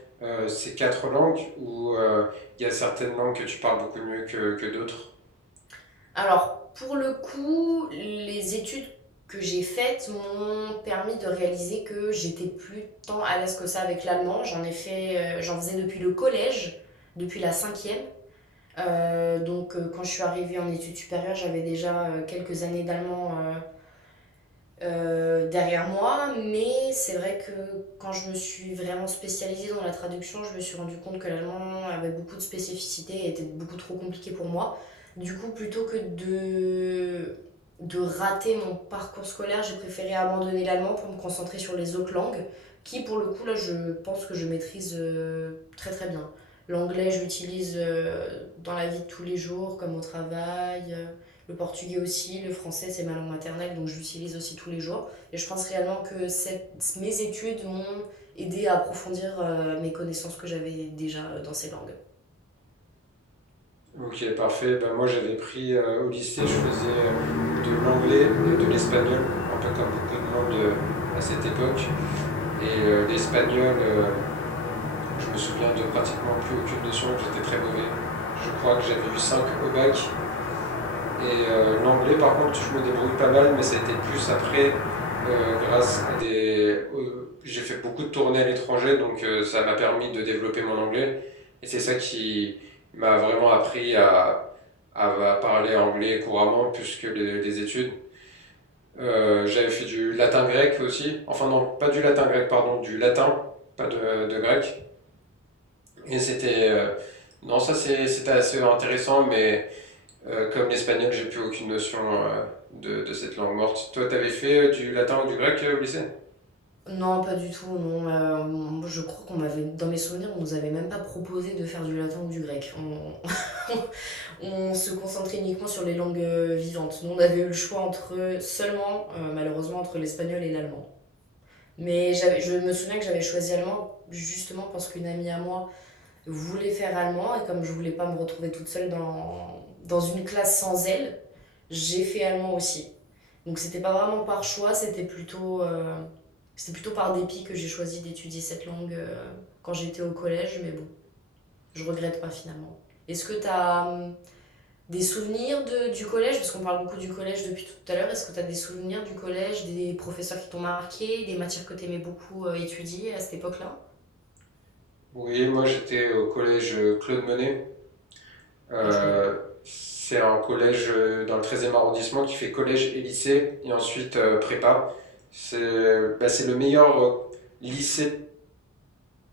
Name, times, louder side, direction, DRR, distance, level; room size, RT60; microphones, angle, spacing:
voice 1, 0.2-5.1 63.9-67.4 67.6-70.8 71.1-72.3 72.6-74.2 75.1-77.9 78.4-80.1 81.2-84.7 85.2-91.1 91.6-94.4 94.9-97.9 98.2-98.4 98.9-103.4 103.8-104.7 106.0-109.9 110.2-116.1 165.1-167.5 168.2-168.4 168.7-169.4 169.7-174.8 175.3-177.1 177.6-178.0, equal, 30° right, -1 dB, 0.6 m, -24 dB
voice 2, 6.1-6.5 6.8-8.9 9.3-16.7 17.2-18.1 18.7-23.6 24.8-37.3 37.8-46.3 46.7-51.1 51.5-58.1 58.3-61.9 116.9-130.8 131.8-135.9 136.3-141.1 141.7-142.8 143.5-146.1 146.6-150.9 151.7-152.7 153.1-154.1 154.9-163.7 168.8-169.1, equal, ahead, -4 dB, 0.7 m, -29 dB
sound 1, 66.4-86.2, left 3 dB, 60° left, 0.3 m, -28 dB
2.6 x 2.1 x 2.3 m, 0.62 s
head